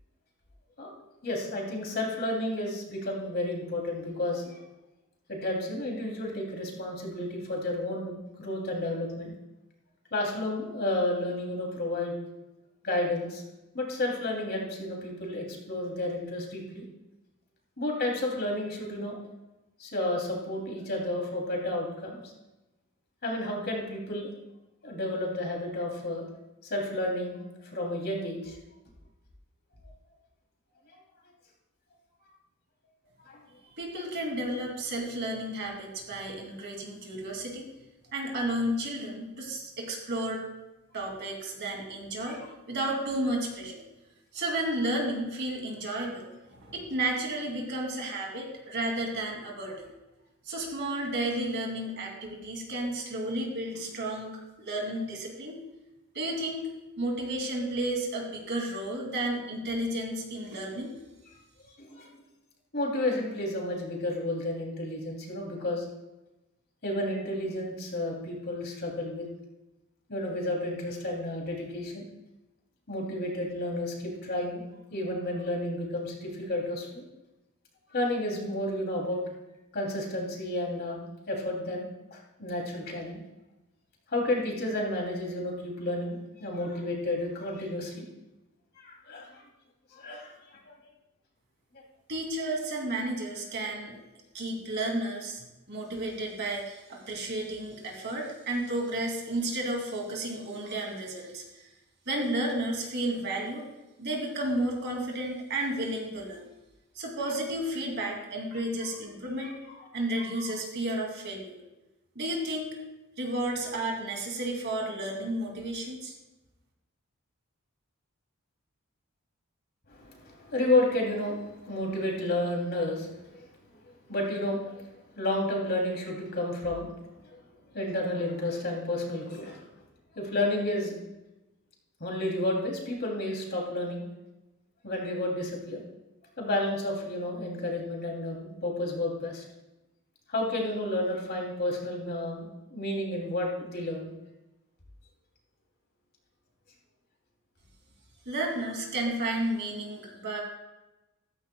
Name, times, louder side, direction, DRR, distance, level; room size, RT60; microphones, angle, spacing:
voice 1, 1.2-4.6 5.3-9.3 10.1-12.1 12.8-13.4 13.7-16.8 17.8-19.2 19.8-22.3 23.2-24.3 24.8-26.2 26.6-27.4 27.7-28.6 33.3-33.4 42.2-42.3 61.8-62.1 62.7-65.8 66.8-69.3 70.1-72.0 72.9-74.6 74.9-77.0 77.9-79.2 79.7-81.9 82.1-83.2 84.1-88.1 88.8-89.4 89.9-90.7 109.4-109.5 110.3-110.4 119.9-123.5 124.1-124.8 125.2-126.9 127.2-127.5 127.7-129.6 130.1-131.0 132.0-134.0 134.8-135.8 136.4-139.4 140.3-144.1, left 1 dB, 50° left, -1 dB, 3.0 m, -31 dB
voice 2, 33.8-37.7 38.1-40.4 40.9-42.4 42.7-43.8 44.3-49.9 50.4-54.3 54.6-55.6 56.1-60.9 92.1-94.0 94.3-101.4 102.1-103.7 104.0-106.5 107.0-109.6 109.9-111.6 112.1-112.8 113.2-116.1 148.3-150.4, right 1 dB, 55° right, 0 dB, 2.7 m, -32 dB
14.5 x 14.0 x 2.3 m, 1.0 s
head